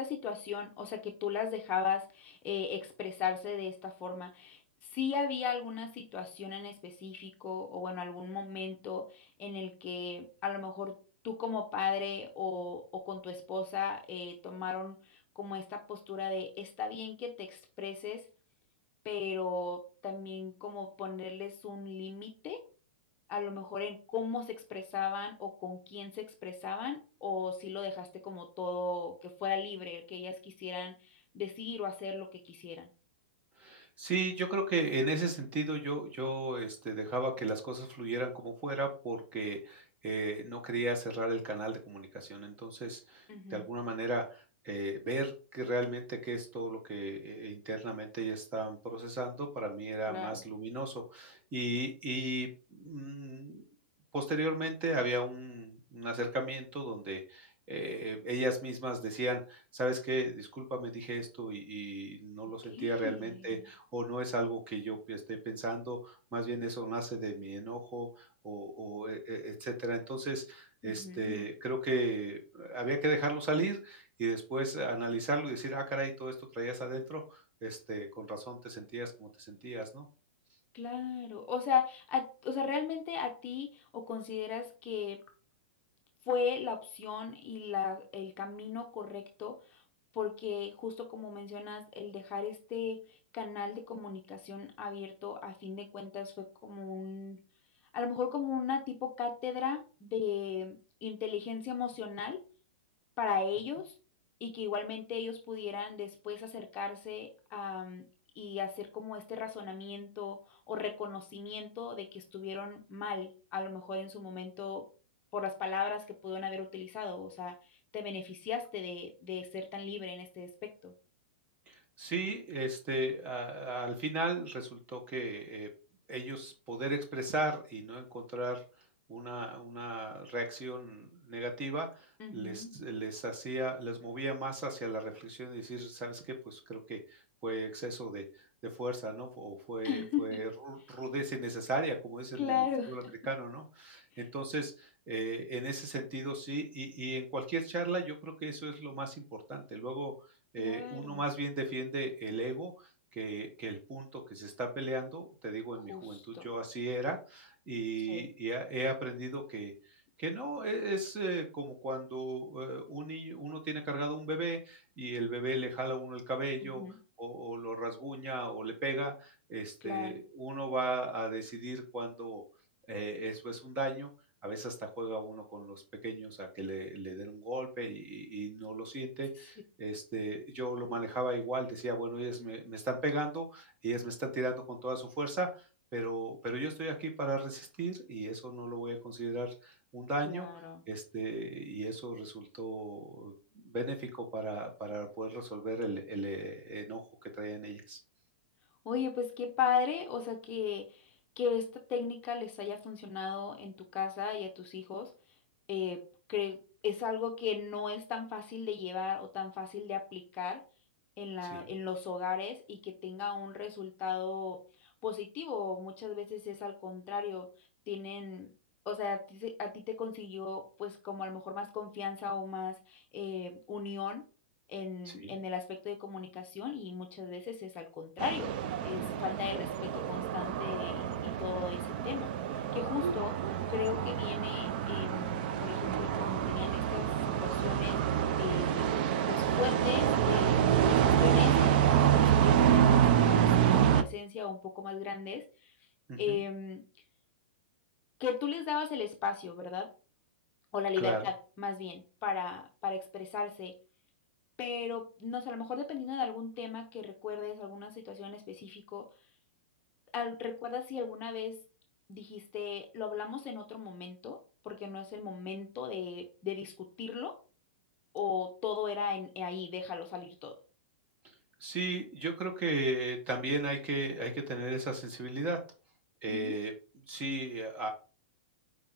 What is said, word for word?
situación, o sea, que tú las dejabas eh, expresarse de esta forma, ¿sí había alguna situación en específico o bueno, algún momento en el que a lo mejor tú como padre o, o con tu esposa eh, tomaron como esta postura de está bien que te expreses, pero también como ponerles un límite, a lo mejor en cómo se expresaban o con quién se expresaban, o si lo dejaste como todo, que fuera libre, que ellas quisieran decir o hacer lo que quisieran? Sí, yo creo que en ese sentido yo yo, este, dejaba que las cosas fluyeran como fuera porque, eh, no quería cerrar el canal de comunicación. Entonces, de Ujú, alguna manera, eh, ver que realmente qué es todo lo que, eh, internamente ellas estaban procesando, para mí era más claro. luminoso. Y y, mm, posteriormente había un un acercamiento donde, eh, ellas mismas decían: "¿Sabes qué? Discúlpame, dije esto y y no lo sentía realmente, Okey. o no es algo que yo esté pensando, más bien eso nace de mi enojo", o o, e e etcétera. Entonces, Ujú, este, creo que había que dejarlo salir y después analizarlo y decir: "Ah, caray, todo esto traías adentro, este, con razón te sentías como te sentías", ¿no? claro. O sea, a o sea, realmente a ti, ¿o consideras que fue la opción y la el camino correcto? Porque justo como mencionas, el dejar este canal de comunicación abierto, a fin de cuentas, fue como un a lo mejor como una tipo cátedra de inteligencia emocional para ellos, y que igualmente ellos pudieran después acercarse, am, y hacer como este razonamiento o reconocimiento de que estuvieron mal, a lo mejor en su momento, por las palabras que pudieron haber utilizado. O sea, te beneficiaste de de ser tan libre en este aspecto. Sí, este, a al final resultó que, eh, ellos poder expresar y no encontrar una una reacción negativa, Ujú, les les hacía les movía más hacia la reflexión y decir: "¿Sabes qué? Pues creo que fue exceso de de fuerza, ¿no? O fue fue ru rudeza innecesaria", como dicen en el Claro. fútbol americano, ¿no? Entonces, eh, en ese sentido sí, y y en cualquier charla yo creo que eso es lo más importante. Luego, eh, uno Claro, más bien defiende el ego que que el punto que se está peleando. Te digo, en mi juventud justo. yo así era, Sí. y y ha he aprendido que que no, e es, eh, como cuando, eh, un niño uno tiene cargado un bebé y el bebé le jala a uno el cabello Ujú, o o lo rasguña o le pega, claro. este, uno va a decidir cuándo, eh, eso es un daño. A veces hasta juega uno con los pequeños a que le le den un golpe y y no lo siente. Sí. Este, yo lo manejaba igual, decía: "Bueno, ellas me me están pegando, ellas me están tirando con toda su fuerza, pero pero yo estoy aquí para resistir y eso no lo voy a considerar un daño", Claro. este, y eso resultó benéfico para para poder resolver el el eh, enojo que traían ellas. Oye, pues qué padre, o sea, que que esta técnica les haya funcionado en tu casa y a tus hijos, eh, que es algo que no es tan fácil de llevar o tan fácil de aplicar en la Sí. en los hogares, y que tenga un resultado positivo. Muchas veces es al contrario, tienen, o sea, a ti se a ti te consiguió, pues, como a lo mejor más confianza o más, eh, unión en Sí. en el aspecto de comunicación, y muchas veces es al contrario, es falta de respeto constante y y todo ese tema, que justo creo que viene, em, por ejemplo, cuando tenían estas situaciones, eh, pues, fuertes, eh, conversaciones un poco más abiertas, más en la adolescencia o un poco más grandes, Ujú. em, que tú les dabas el espacio, ¿verdad? O la Claro. libertad, más bien, para para expresarse. Pero, no sé, a lo mejor dependiendo de algún tema que recuerdes, alguna situación en específico, al ¿recuerdas si alguna vez dijiste: "Lo hablamos en otro momento, porque no es el momento de de discutirlo"? ¿O todo era en ahí, déjalo salir todo? Sí, yo creo que también hay que hay que tener esa sensibilidad. Ujú, Eh, sí,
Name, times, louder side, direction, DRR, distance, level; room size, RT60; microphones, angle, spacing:
voice 1, 0.0-10.9 11.2-18.2 19.0-22.6 23.3-32.9 43.3-43.7 50.1-50.4 62.7-63.7 70.8-71.5 80.7-85.2 86.3-89.8 90.1-97.4 97.9-102.4 103.2-103.9 104.4-108.1 108.4-114.8 115.3-117.5 117.9-120.5 120.8-120.9 132.2-132.8 139.8-140.4 142.4-143.1 144.1-144.2 150.6-151.2 155.9-156.5 158.1-158.3 166.6-167.0 169.8-170.2 190.2-190.8 198.8-201.1 201.4-205.1 205.7-206.0 206.3-210.6 211.2-217.5 217.9-218.5 218.9-224.2 224.7-228.5 228.8-233.4 233.7-238.0 238.4-238.9 239.3-245.7 246.2-246.8 248.2-249.9 250.7-253.7 254.6-259.1 260.1-261.6 262.1-264.4 264.6-267.3 268.1-270.6 276.3-276.6, left 6 dB, 25° left, 3 dB, 0.7 m, -37 dB
voice 2, 33.6-53.6 54.1-80.1 121.7-125.7 126.1-128.6 129.1-138.4 138.7-149.2 149.5-150.1 150.5-159.7 160.2-166.8 167.2-172.4 172.9-174.1 174.4-185.6 185.9-193.3 193.6-197.0 197.4-198.0 211.4-211.7 225.0-225.3 246.1-246.4 251.0-251.2 271.6-275.6 276.2-276.7 277.1-277.9, right 2 dB, 20° right, 4 dB, 0.9 m, -36 dB
sound 1, 228.2-244.0, right 9 dB, 50° right, 0.4 m, -27 dB
4.7 x 2.8 x 3.7 m, 0.34 s
hypercardioid pair, 150°, 6 cm